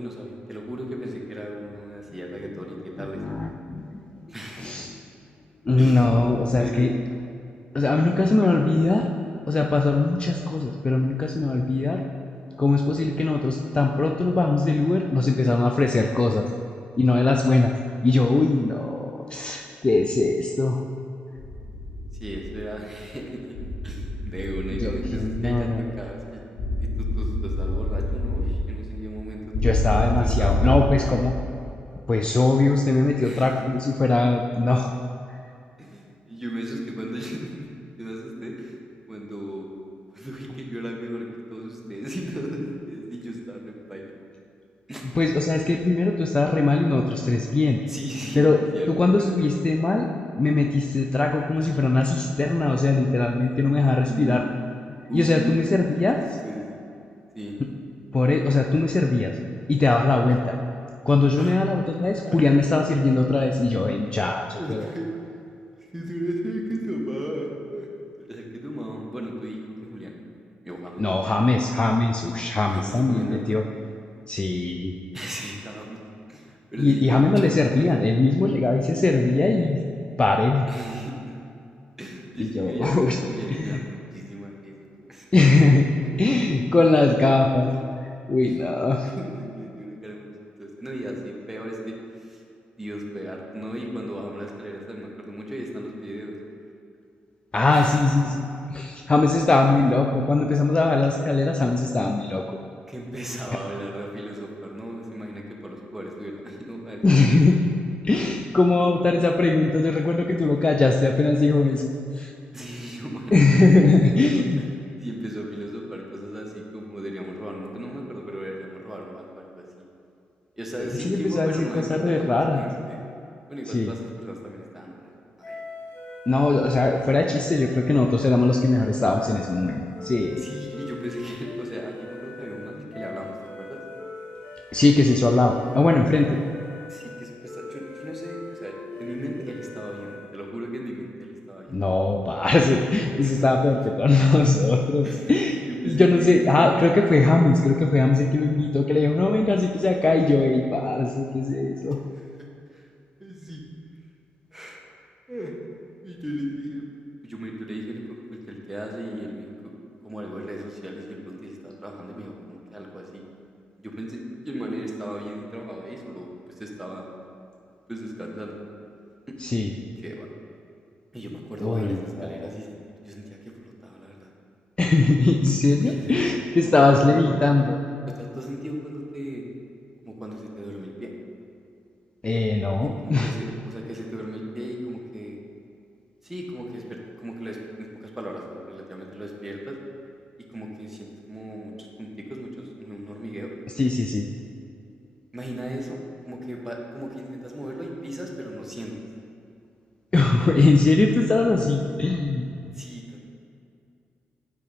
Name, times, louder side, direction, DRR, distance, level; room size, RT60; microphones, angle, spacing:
voice 1, 0.0-3.2 4.3-4.8 5.8-6.1 6.6-6.9 7.9-8.8 22.1-23.5 23.8-26.4 26.8-29.8 30.2-30.8 31.0-31.2 33.2-33.6 35.8-37.7 38.0-38.8 39.1-39.7 40.1-44.1 44.9-45.1 47.9-49.4 54.1-54.5 55.1-56.8 57.3-57.6 61.4-61.6 62.3-62.4 64.6-65.2 65.9-67.9 68.2-70.1 70.6-71.3 72.7-73.6 75.1-76.0 76.3-77.9 80.7-81.4 82.0-86.0 86.7-86.8 88.5-88.6 89.0-90.3 90.6-92.4 92.8-96.4 97.7-98.1 102.9-107.4 109.1-109.3 112.5-113.4 113.7-114.5 115.0-119.6 120.6-123.0 123.5-125.1 125.4-125.6 130.4-133.8 136.9-141.8 143.2-143.4 143.8-143.9 145.0-146.7 152.1-152.9 153.2-153.7 154.5-154.8 155.3-155.5 156.0-156.9 157.2-159.7 160.0-163.2 163.8-166.3 166.6-167.0 167.9-168.6 170.0-170.3 171.1-172.8 173.0-174.3 175.8-176.7 177.1-177.3 178.1-179.4 180.0-181.1 182.8-185.4 186.2-189.8 190.5-193.5 195.3-196.0 196.2-198.9 202.7-203.3, equal, 10° right, -1 dB, 1.2 m, -35 dB
voice 2, 3.0-3.9 4.6-5.0 5.6-6.9 7.7-9.0 9.5-12.0 12.6-16.5 17.0-17.7 18.0-20.8 24.8-25.8 29.6-31.3 32.1-34.9 35.3-35.4 45.0-47.8 48.3-48.6 48.9-50.1 50.4-54.4 55.1-56.2 58.1-59.3 59.7-60.4 61.1-64.9 71.0-73.6 74.3-75.0 76.8-79.8 80.2-80.7 82.4-83.2 83.5-83.8 85.3-85.9 86.2-87.7 88.0-89.1 97.5-102.6 103.5-103.6 107.0-107.6 108.0-111.9 112.1-112.3 113.3-114.6 120.8-122.6 123.7-123.9 126.3-130.4 134.7-136.4 141.7-145.6 145.8-152.0 169.4-169.7 171.6-172.5 174.8-177.8 182.2-183.3 193.8-194.3 200.1-202.5, left 3 dB, 25° left, 2 dB, 0.4 m, -21 dB
sound 1, 21.4-22.5 23.6-25.6 26.6-28.6 29.5-30.8, left 1 dB, 90° left, 0.9 m, -26 dB
sound 2, 125.4-140.5, left 3 dB, 60° left, 1.5 m, -40 dB
9.4 x 4.9 x 3.4 m, 2.5 s
cardioid pair, 85°, 4 cm